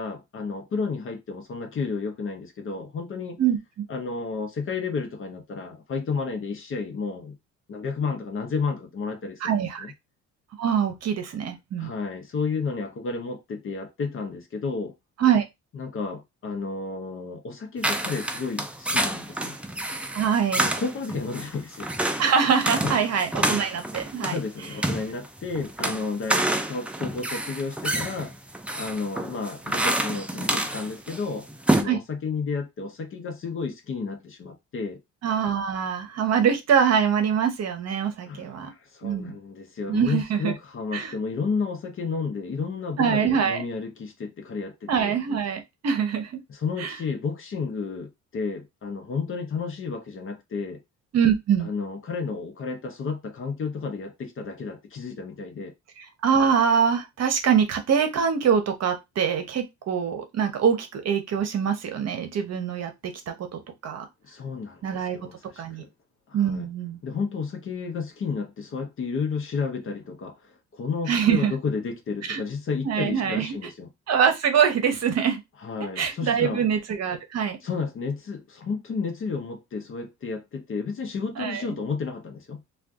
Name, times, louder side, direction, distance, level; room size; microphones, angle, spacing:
voice 1, 0.0-3.4 3.9-7.4 7.7-9.9 11.8-14.9 15.7-19.6 20.5-22.0 22.8-23.0 23.4-23.5 24.2-28.3 28.8-35.0 38.3-45.1 46.5-50.8 51.6-55.7 64.2-65.9 66.3-66.7 67.0-73.9 75.6-76.7 77.6-82.6, left 4 dB, 45° left, 0.8 m, -32 dB
voice 2, 9.4-9.8 10.6-11.9 15.2-15.4 20.1-20.6 22.2-24.4 31.8-32.0 35.2-38.7 39.0-39.3 39.9-40.5 40.9-41.1 43.0-43.6 44.9-46.4 46.8-47.0 51.1-51.7 56.0-64.0 64.8-65.2 65.6-65.8 66.3-67.0 71.1-71.5 72.3-72.4 72.8-73.5 74.1-75.4 76.0-77.6 81.4-81.7, right 7 dB, 55° right, 0.8 m, -24 dB
sound 1, 17.8-31.2 31.5-31.8, right 1 dB, 5° right, 0.3 m, -28 dB
2.5 x 2.4 x 3.5 m
cardioid pair, 115°, 30 cm